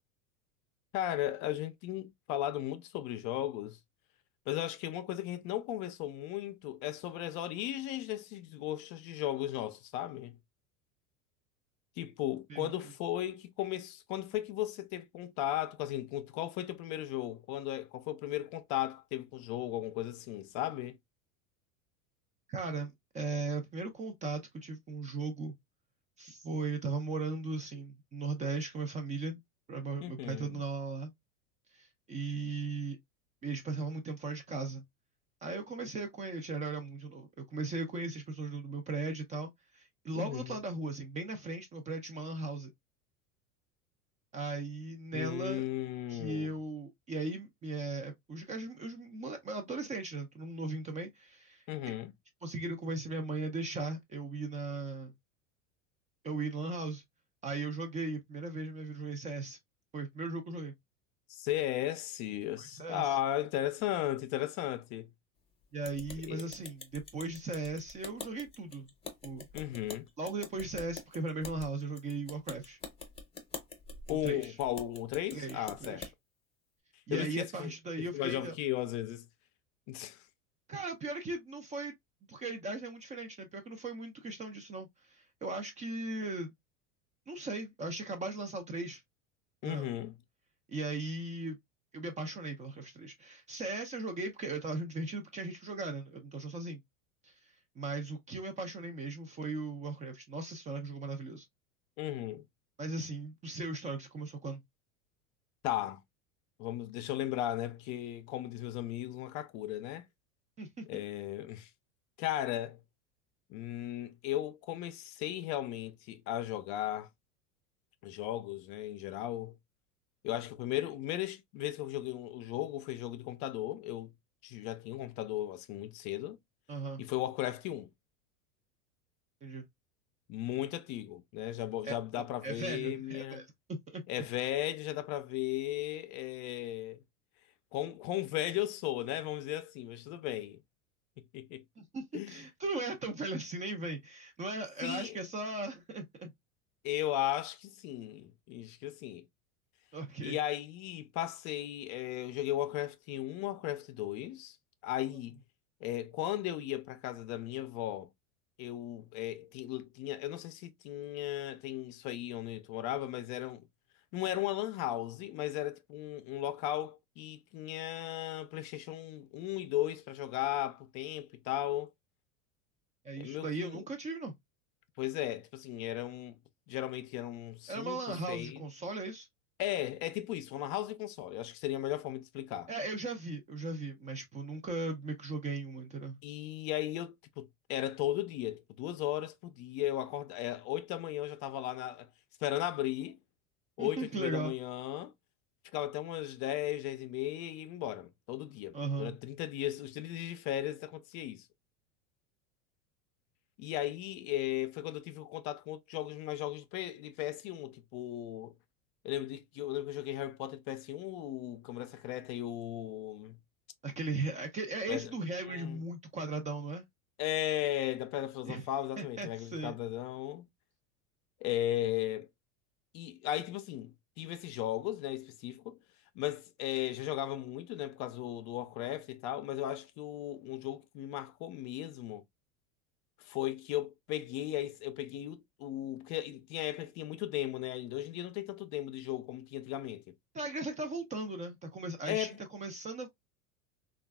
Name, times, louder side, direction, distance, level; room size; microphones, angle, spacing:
voice 1, 0.9-3.8 4.5-10.4 12.0-21.0 30.0-30.6 40.1-40.6 45.1-46.5 51.7-52.1 61.3-65.1 66.3-66.5 69.5-70.1 74.1-76.1 77.1-77.7 78.0-79.3 79.9-80.3 89.6-90.2 102.0-102.4 105.6-106.0 106.6-110.1 110.9-111.7 112.2-112.8 113.5-117.1 118.0-119.6 120.2-124.1 124.4-126.4 127.0-127.9 130.3-133.4 134.1-137.0 137.7-140.6 141.3-141.6 142.1-142.4 144.8-145.2 146.8-149.3 150.2-154.6 154.8-155.4 155.8-158.1 158.6-163.6 164.1-171.9 173.2-173.8 175.0-176.4 176.7-178.6 179.6-182.7 186.2-192.1 192.4-193.2 193.8-195.1 195.7-201.5 203.6-208.5 209.0-213.4 214.9-215.1 215.5-215.8 217.2-220.5 221.4-222.3 222.9-225.8 226.2-232.2 233.2-240.0 242.1-242.4, left 13 dB, 45° left, 0.5 m, -36 dB
voice 2, 22.5-25.5 26.2-29.4 29.7-31.1 31.7-33.0 33.4-34.8 35.4-42.7 44.3-45.6 46.1-51.6 52.4-55.1 56.2-57.0 57.4-59.6 59.9-60.7 62.6-63.2 65.7-68.9 69.2-69.5 70.2-72.8 74.1-74.5 75.3-76.1 77.1-78.5 80.7-81.9 82.3-86.5 87.3-89.0 89.6-89.9 90.7-91.6 91.9-96.8 97.2-97.3 97.8-101.5 102.8-104.6 110.6-110.9 126.7-127.0 129.4-129.7 131.8-131.9 132.4-134.0 141.8-146.3 149.9-150.4 173.0-174.3 177.7-179.3 182.7-186.2 193.8-194.5 198.7-199.2 213.8-216.8 218.5-218.6 219.0-219.8 240.3-243.1, right 3 dB, 20° right, 0.4 m, -38 dB
sound 1, 65.8-76.1, left 4 dB, 15° left, 0.7 m, -46 dB
3.2 x 2.4 x 2.2 m
hypercardioid pair, 105°, 40 cm